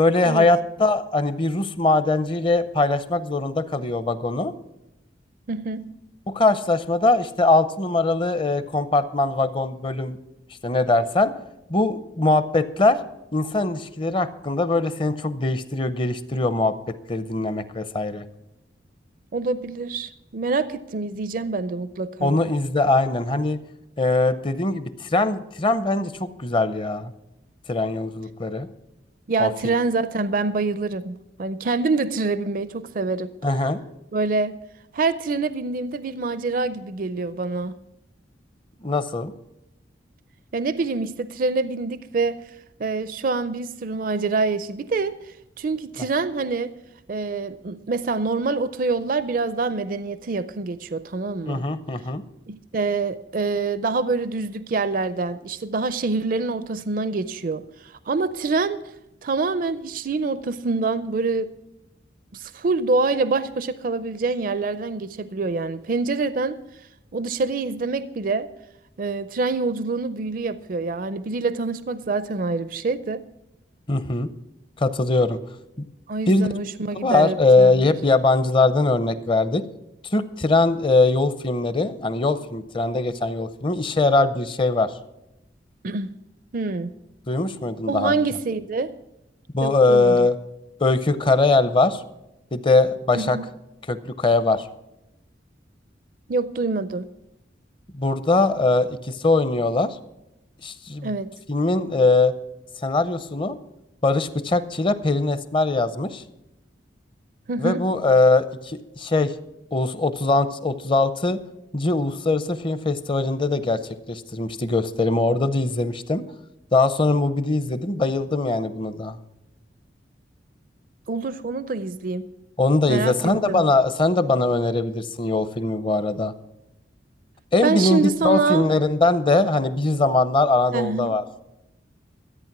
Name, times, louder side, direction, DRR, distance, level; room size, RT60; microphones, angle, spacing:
voice 1, 0.0-4.5 6.3-10.2 10.6-11.3 11.7-13.0 13.3-18.3 22.2-23.6 24.0-27.1 27.7-28.7 29.4-29.7 33.4-33.8 38.8-39.3 51.5-52.2 73.9-74.3 74.8-75.4 75.8-75.9 76.3-76.5 77.0-79.6 80.0-84.9 87.3-88.3 89.5-90.4 90.8-92.0 92.5-93.4 93.9-94.7 97.9-100.0 100.6-101.1 101.5-102.3 102.8-103.6 104.0-106.2 107.6-109.3 109.7-111.4 111.7-113.8 114.1-116.2 116.7-119.2 122.6-126.3 127.5-131.2, left 2 dB, 30° left, 13 dB, 0.6 m, -21 dB
voice 2, 5.5-5.9 19.3-22.4 29.3-33.3 34.1-34.6 34.9-37.8 40.5-42.4 42.8-46.7 47.1-51.6 52.5-58.8 59.2-61.5 62.3-66.6 67.1-68.5 69.0-73.2 76.1-77.9 85.8-86.1 86.5-86.9 87.9-88.9 89.6-90.2 93.1-93.5 96.3-97.1 101.0-101.3 107.5-107.8 121.1-122.2 122.9-123.6 127.6-128.7 130.7-131.1, right 3 dB, 50° right, 14 dB, 0.4 m, -25 dB
13.5 x 8.8 x 6.0 m, 0.91 s
head